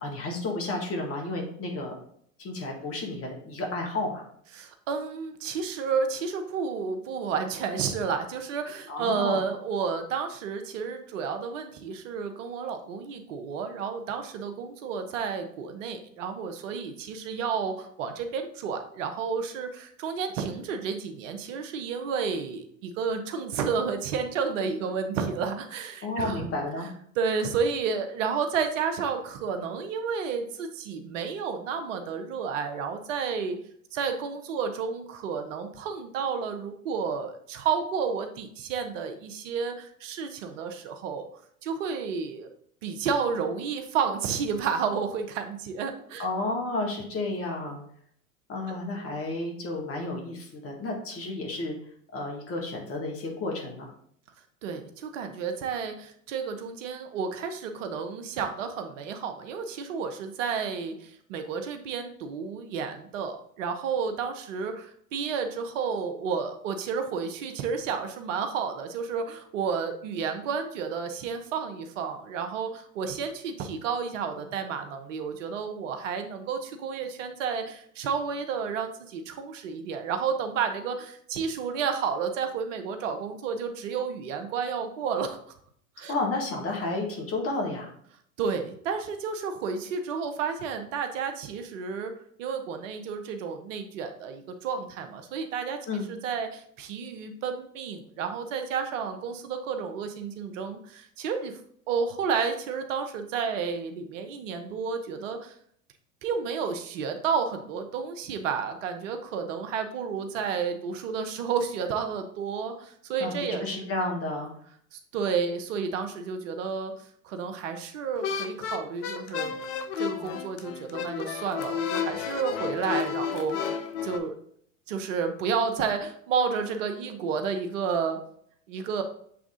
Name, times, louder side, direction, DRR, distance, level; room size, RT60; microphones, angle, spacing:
voice 1, 0.0-1.9 2.4-4.2 8.9-9.4 26.0-26.9 46.2-47.8 48.5-51.8 52.1-53.9 86.0-87.9 95.9-96.1 113.2-114.6, left 2 dB, 35° left, 1 dB, 1.9 m, -31 dB
voice 2, 4.5-26.5 27.2-33.6 33.9-41.3 41.6-42.5 42.8-46.2 54.6-85.4 86.0-86.1 88.4-92.1 92.4-95.8 96.1-101.6 101.9-105.5 106.2-113.6 114.9-119.6 120.0-123.7 124.0-124.3 124.9-128.2 128.7-129.0, right 6 dB, 65° right, 7 dB, 1.0 m, -31 dB
sound 1, 118.2-124.2, left 7 dB, 60° left, 0.8 m, -32 dB
7.3 x 3.6 x 3.7 m, 0.64 s
hypercardioid pair, 90°, 40 cm